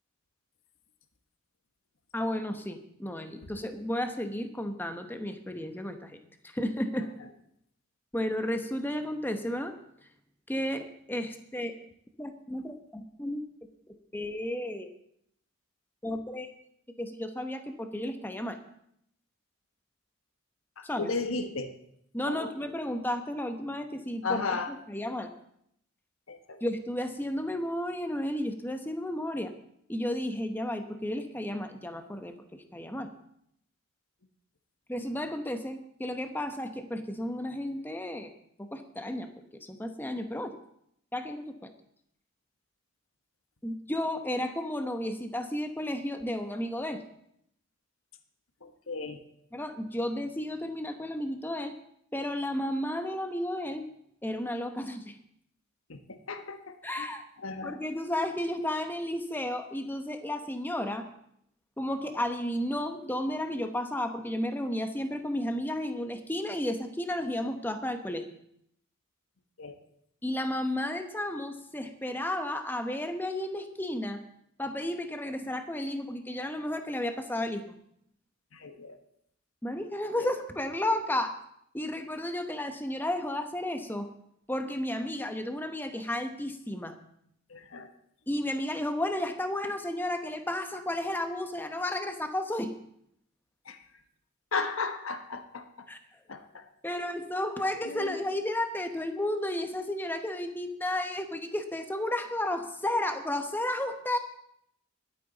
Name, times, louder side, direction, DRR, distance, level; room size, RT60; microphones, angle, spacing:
voice 1, 2.1-6.2 6.5-7.1 8.1-9.7 10.5-11.7 12.2-13.4 13.9-14.9 16.0-16.5 17.0-18.6 20.8-21.1 22.1-25.3 26.6-29.5 29.9-33.1 34.9-38.3 38.6-40.5 41.1-41.7 43.6-47.0 49.5-51.7 52.1-53.9 54.2-55.2 56.8-57.2 57.6-61.1 61.8-68.3 70.2-74.2 74.6-77.8 79.6-81.4 81.7-84.1 84.5-87.0 88.3-92.8 95.9-96.0 96.8-104.2, left 1 dB, 10° left, 7 dB, 0.9 m, -33 dB
voice 2, 20.8-21.7 22.3-22.5 24.2-24.7 26.3-26.6 48.6-49.2 55.9-57.1 57.4-57.8 69.6-69.8 78.5-79.0 80.2-80.3 87.5-87.9 93.6-93.8 94.5-95.6 96.3-96.7 97.8-98.2, left 4 dB, 80° left, 7 dB, 1.3 m, -35 dB
20.5 x 8.8 x 4.0 m, 0.73 s
head